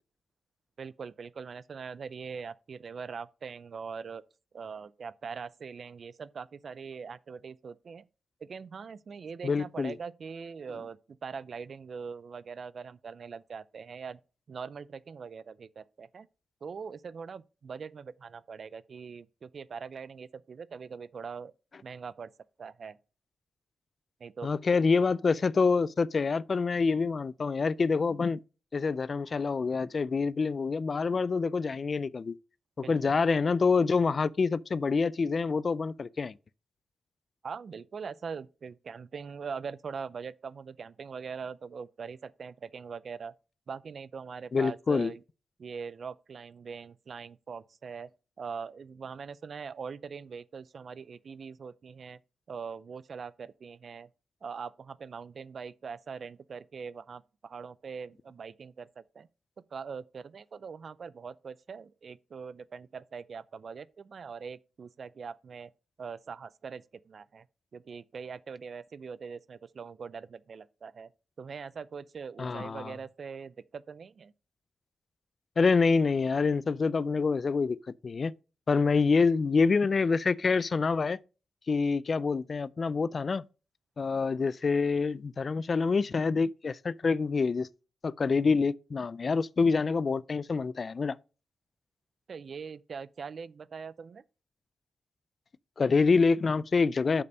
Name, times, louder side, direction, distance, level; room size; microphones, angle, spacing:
voice 1, 0.8-4.2 4.5-8.1 8.4-14.2 14.5-16.3 16.6-21.5 21.8-22.3 22.6-23.0 24.2-24.5 32.8-33.1 37.4-43.3 43.7-45.2 45.6-48.1 48.4-52.2 52.5-54.1 54.4-59.3 59.7-65.7 66.0-67.4 67.7-71.1 71.4-74.3 92.3-94.2, right 6 dB, 55° right, 0.4 m, -42 dB
voice 2, 9.4-10.0 24.4-28.4 28.7-32.3 32.9-36.3 44.5-45.1 72.4-72.9 75.6-77.8 78.0-78.3 78.7-81.2 81.7-83.4 84.0-87.7 88.0-91.2 95.8-97.2, left 4 dB, 45° left, 0.3 m, -26 dB
6.7 x 5.3 x 5.3 m
cardioid pair, 90°, 0 cm